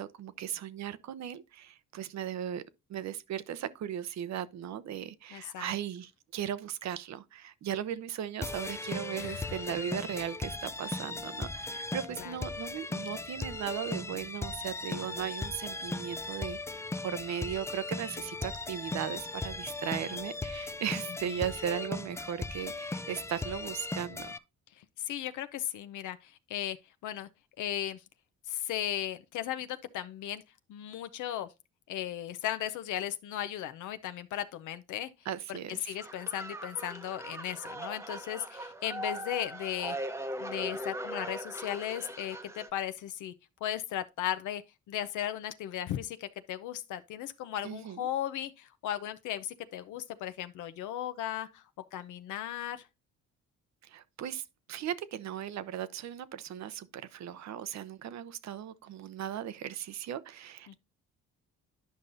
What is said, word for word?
como que soñar con él, pues me de me despierta esa curiosidad, ¿no? De, Exacto. ay, quiero buscarlo. Ya lo vi en mis sueños, ahora quiero ver, este, en la vida real qué está pasando, ¿no? Pero, pues, no Claro. no me no tiene nada de bueno, o sea, te digo, no hay un sentimiento de por medio. Creo que necesito actividades para distraerme, este, y hacer algo mejor que estarlo buscando. Sí, yo creo que sí. Mira, eh, bueno, eh, se se ha sabido que también mucho, eh, estar en redes sociales no ayuda, ¿no? Y también para tu mente, Así porque es. sigues pensando y pensando en eso, ¿no? Entonces, en vez de de de estar como en las redes sociales, eh, ¿qué te parece si puedes tratar de de hacer alguna actividad física que te gusta? ¿Tienes como algún Ujú. hobby o alguna actividad física que te guste? Por ejemplo, yoga o caminar. Pues, fíjate que no, eh, la verdad soy una persona superfloja, o sea, nunca me ha gustado como nada de ejercicio. Mm.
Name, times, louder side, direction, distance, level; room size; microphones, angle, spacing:
voice 1, 0.0-2.6 2.9-24.4 35.3-36.0 47.6-48.1 53.8-60.8, right 10 dB, 65° right, 0.7 m, -37 dB
voice 2, 5.3-5.7 9.2-9.5 11.7-11.8 12.2-12.4 24.8-26.8 27.0-27.3 27.6-28.0 28.5-30.4 30.7-31.5 31.9-35.1 35.8-40.0 40.4-43.3 43.6-44.6 44.9-51.6 51.9-52.9 60.7-60.8, left 11 dB, 80° left, 0.6 m, -36 dB
sound 1, 8.4-24.4, left 3 dB, 10° left, 0.3 m, -38 dB
sound 2, 36.0-42.7, right 1 dB, 10° right, 0.8 m, -40 dB
10.5 x 5.5 x 2.6 m
cardioid pair, 90°, 30 cm